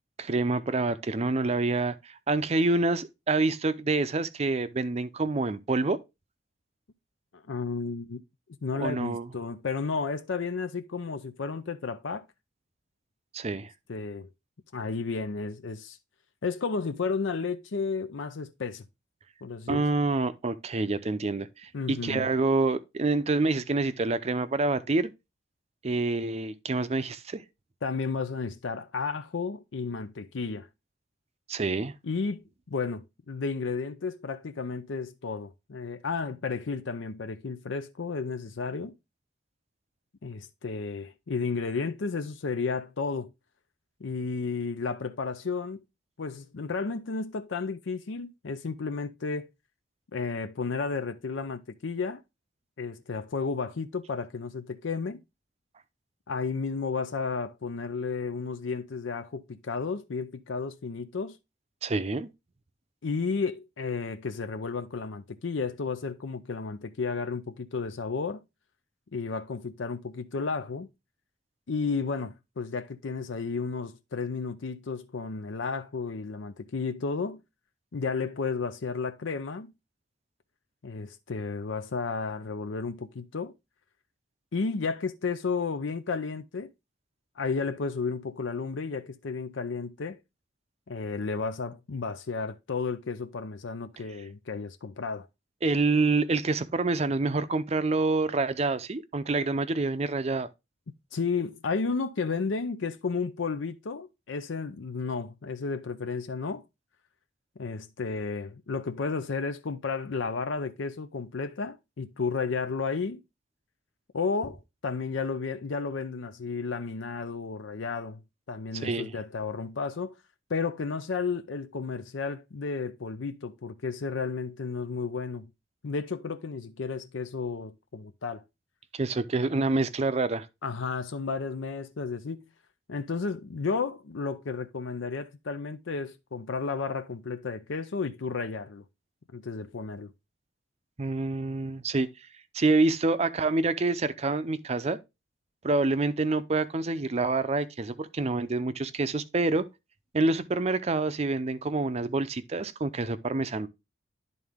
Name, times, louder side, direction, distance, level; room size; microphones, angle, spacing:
voice 1, 0.2-6.0 8.7-9.3 13.3-13.7 19.7-25.1 25.8-27.4 31.5-31.9 61.8-62.3 95.6-100.5 118.7-119.1 128.9-130.5 141.0-142.1 142.5-145.0 145.6-149.7 150.1-153.7, right 3 dB, 35° right, 0.5 m, -27 dB
voice 2, 7.3-8.2 8.6-12.2 13.9-14.3 14.7-16.0 16.4-18.8 19.4-19.8 21.7-22.3 27.8-30.7 32.0-39.0 40.2-43.3 44.0-45.8 46.2-49.5 50.1-52.2 52.8-55.2 56.3-61.4 63.0-68.4 69.1-70.9 71.7-77.4 77.9-79.7 80.8-83.5 84.5-86.7 87.4-90.2 90.9-95.3 101.1-106.6 107.6-113.2 114.1-118.2 118.5-120.1 120.5-125.5 125.8-128.4 130.6-132.4 132.9-138.8 139.3-140.1, left 4 dB, 75° left, 0.6 m, -32 dB
11.0 x 3.8 x 3.5 m
head